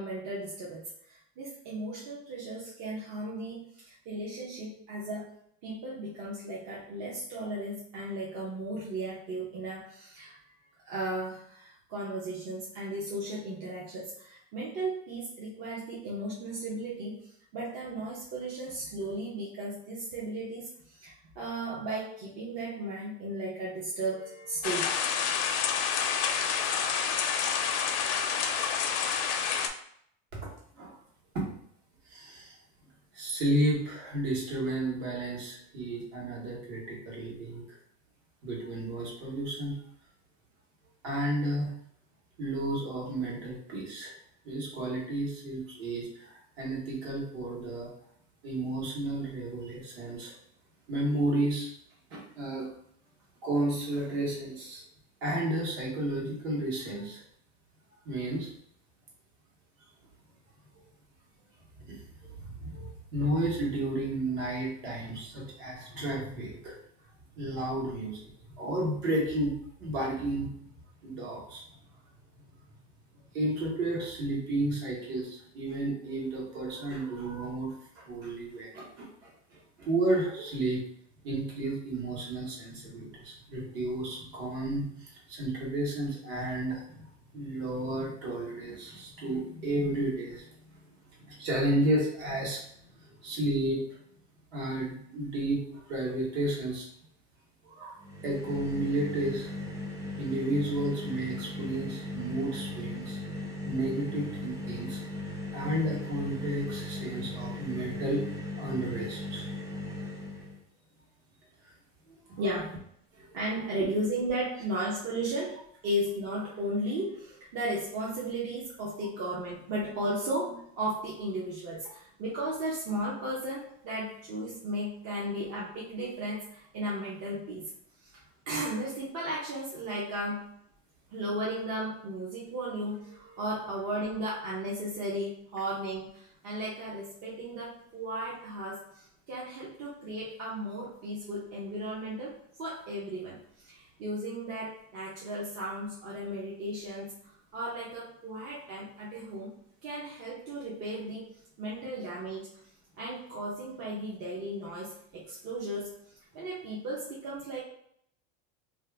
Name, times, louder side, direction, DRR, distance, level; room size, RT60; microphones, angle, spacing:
voice 1, 0.0-5.3 5.6-10.4 10.9-25.0 112.4-112.7 113.3-127.7 128.0-128.2 128.5-130.5 131.1-149.5 149.8-151.3 151.6-152.5 153.0-155.9 156.3-157.6, right 1 dB, 45° right, -6 dB, 0.8 m, -35 dB
sound 1, 24.6-29.7, left 7 dB, 85° left, 0.5 m, -28 dB
voice 2, 32.0-32.5 33.1-37.8 38.4-39.8 41.0-41.7 42.4-44.1 44.4-47.9 48.4-50.3 50.9-51.7 52.1-52.7 53.4-54.8 55.2-57.2 58.0-58.5 61.8-62.0 62.4-66.8 67.4-68.2 68.5-70.5 71.0-71.6 73.3-80.8 81.2-90.5 91.2-92.6 93.2-93.8 94.5-96.8 97.6-99.5 100.2-103.2 103.6-105.0 105.5-109.5 112.1-112.4 113.2-113.3, right 1 dB, 65° right, -4 dB, 1.4 m, -32 dB
sound 2, 98.0-110.6, left 1 dB, 10° right, 0.4 m, -38 dB
2.7 x 2.4 x 3.4 m, 0.67 s
cardioid pair, 165°, 33 cm